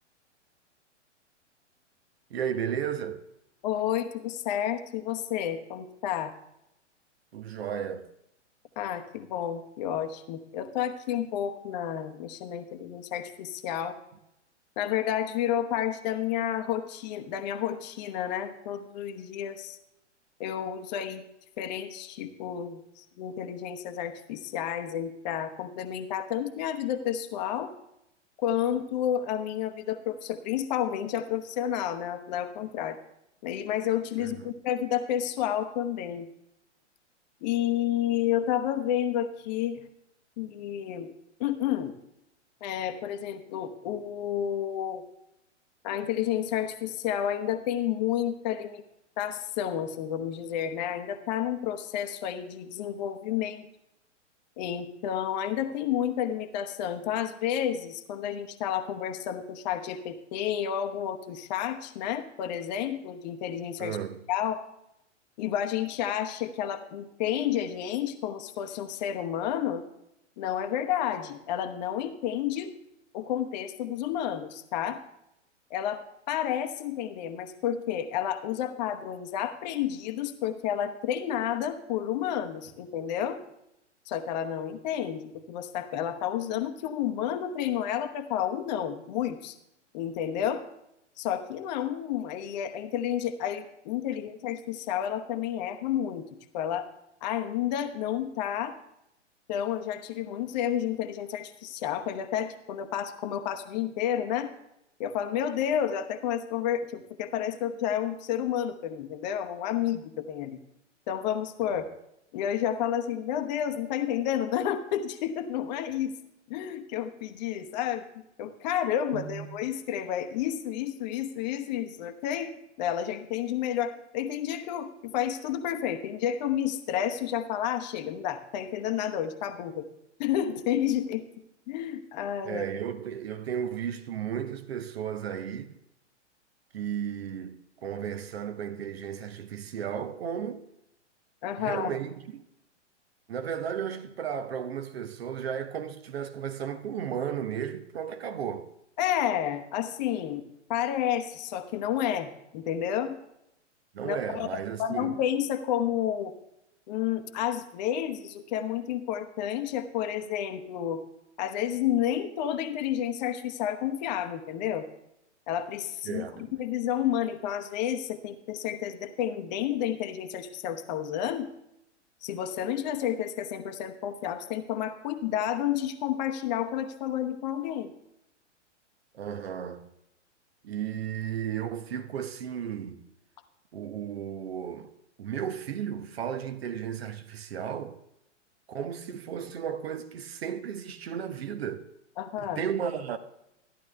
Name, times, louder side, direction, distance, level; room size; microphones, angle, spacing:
voice 1, 2.3-3.2 7.3-8.1 34.2-34.5 63.8-64.2 119.1-119.5 132.4-135.7 136.7-140.6 141.6-142.5 143.3-148.7 153.9-155.2 166.0-166.5 179.1-179.9 180.6-183.0 183.7-184.9 185.2-188.0 188.7-191.8 192.4-193.2, right 8 dB, 55° right, 1.0 m, -34 dB
voice 2, 3.6-6.3 8.8-14.0 14.8-19.8 20.4-21.2 21.6-27.7 28.4-33.0 33.4-36.3 37.4-39.8 40.4-41.1 41.4-41.9 42.6-45.0 45.8-48.8 49.2-53.7 54.6-64.0 64.3-64.6 65.4-69.8 70.4-72.7 73.1-75.0 75.7-83.4 84.1-89.5 89.9-90.6 91.2-96.9 97.2-98.8 99.5-104.5 105.0-110.6 111.1-111.9 112.3-116.1 116.5-122.5 122.8-129.9 130.2-131.3 131.7-132.6 141.4-141.9 149.0-150.4 150.7-153.2 154.0-154.5 154.8-156.3 156.9-161.0 161.4-164.9 165.5-166.2 166.5-171.5 172.2-177.9 192.2-192.6, left 10 dB, 35° left, 1.0 m, -30 dB
14.0 x 10.5 x 3.4 m
figure-of-eight pair, 115°, 36 cm